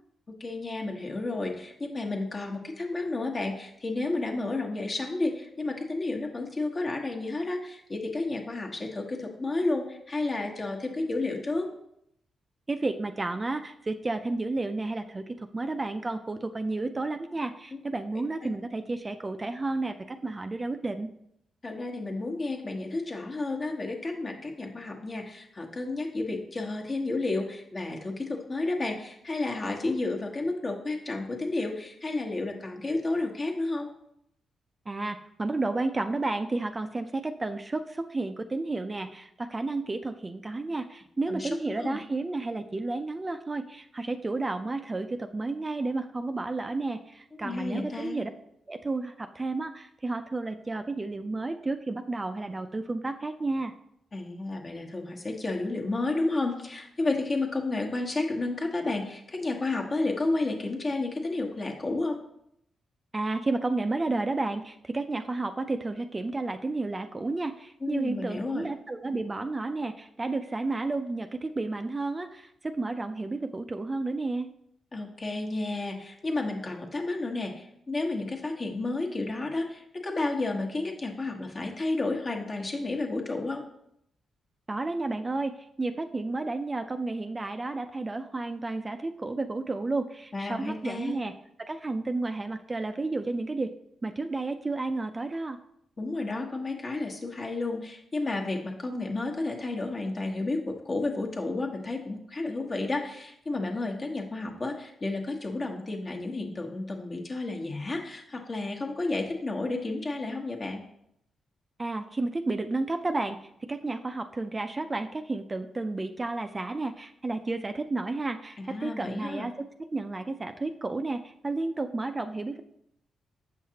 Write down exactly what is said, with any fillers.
OK nha, mình hiểu rồi. Nhưng mà mình còn một cái thắc mắc nữa á bạn, thì nếu mà đã mở rộng dậy sóng đi, nhưng mà cái tín hiệu nó vẫn chưa có rõ ràng gì hết á, vậy thì các nhà khoa học sẽ thử kỹ thuật mới luôn, hay là chờ thêm cái dữ liệu trước? Cái việc mà chọn á, giữa chờ thêm dữ liệu nè hay là thử kỹ thuật mới đó bạn còn phụ thuộc vào nhiều yếu tố lắm nha. Ừm, Nếu bạn muốn đó thì mình có thể chia sẻ cụ thể hơn nè về cách mà họ đưa ra quyết định. thật ra thì mình muốn nghe các bạn giải thích rõ hơn á, về cái cách mà các nhà khoa học nha, họ cân nhắc giữa việc chờ thêm dữ liệu và thử kỹ thuật mới đó bạn, hay là họ chỉ dựa vào cái mức độ quan trọng của tín hiệu, hay là liệu là còn cái yếu tố nào khác nữa không? À, ngoài mức độ quan trọng đó bạn thì họ còn xem xét cái tần suất xuất hiện của tín hiệu nè và khả năng kỹ thuật hiện có nha. Nếu Tần mà tín suất, hiệu đó đúng đó hông? hiếm nè hay là chỉ lóe ngắn lên thôi, họ sẽ chủ động á, thử kỹ thuật mới ngay để mà không có bỏ lỡ nè. Ừm, Còn mà hay nếu vậy cái tín ta? hiệu đó dễ thu thập thêm á, thì họ thường là chờ cái dữ liệu mới trước khi bắt đầu hay là đầu tư phương pháp khác nha. À, vậy là thường họ sẽ chờ dữ liệu mới, đúng hông? Như vậy thì khi mà công nghệ quan sát được nâng cấp á bạn, các nhà khoa học á liệu có quay lại kiểm tra những cái tín hiệu lạ cũ hông? À, khi mà công nghệ mới ra đời đó bạn, thì các nhà khoa học á, thì thường sẽ kiểm tra lại tín hiệu lạ cũ nha. Nhiều Ừm, hiện mình tượng hiểu cũ rồi. đã từng á, bị bỏ ngỏ nè, đã được giải mã luôn nhờ cái thiết bị mạnh hơn á, giúp mở rộng hiểu biết về vũ trụ hơn nữa nè. Ô kê nha. Nhưng mà mình còn một thắc mắc nữa nè, nếu mà những cái phát hiện mới kiểu đó đó, nó có bao giờ mà khiến các nhà khoa học là phải thay đổi hoàn toàn suy nghĩ về vũ trụ hông? Có đó nha bạn ơi, nhiều phát hiện mới đã nhờ công nghệ hiện đại đó đã thay đổi hoàn toàn giả thuyết cũ về vũ trụ luôn. Wow, Sóng hay hấp dẫn ta! nè, và các hành tinh ngoài hệ mặt trời là ví dụ cho những cái điều mà trước đây á, chưa ai ngờ tới đó. Đúng rồi đó, có mấy cái là siêu hay luôn. Nhưng mà việc mà công nghệ mới có thể thay đổi hoàn toàn hiểu biết của cũ về vũ trụ á, mình thấy cũng khá là thú vị đó. Nhưng mà bạn ơi, các nhà khoa học á, liệu là có chủ động tìm lại những hiện tượng từng bị cho là giả hoặc là không có giải thích nổi để kiểm tra lại không vậy bạn? À, khi mà thiết bị được nâng cấp đó bạn, thì các nhà khoa học thường rà soát lại các hiện tượng từng bị cho là giả nè, hay là chưa giải thích nổi ha. Cách tiếp À, cận vậy này á, ha. giúp xác nhận lại cái giả thuyết cũ nè, và liên tục mở rộng hiểu biết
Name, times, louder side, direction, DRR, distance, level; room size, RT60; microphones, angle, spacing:
voice 1, 0.3-11.7 18.4-18.5 21.6-33.9 41.3-42.0 47.3-48.2 54.1-62.2 67.8-68.7 74.9-83.6 90.3-91.2 96.0-110.8 118.6-119.5, left 2 dB, 40° left, 1 dB, 1.1 m, -31 dB
voice 2, 12.7-21.1 34.9-48.3 48.7-53.7 63.1-74.5 84.7-91.3 91.6-93.7 94.0-95.6 111.8-119.7 119.9-122.6, right 2 dB, 30° right, 7 dB, 0.4 m, -32 dB
7.3 x 5.7 x 2.8 m, 0.76 s
cardioid pair, 65°, 0 cm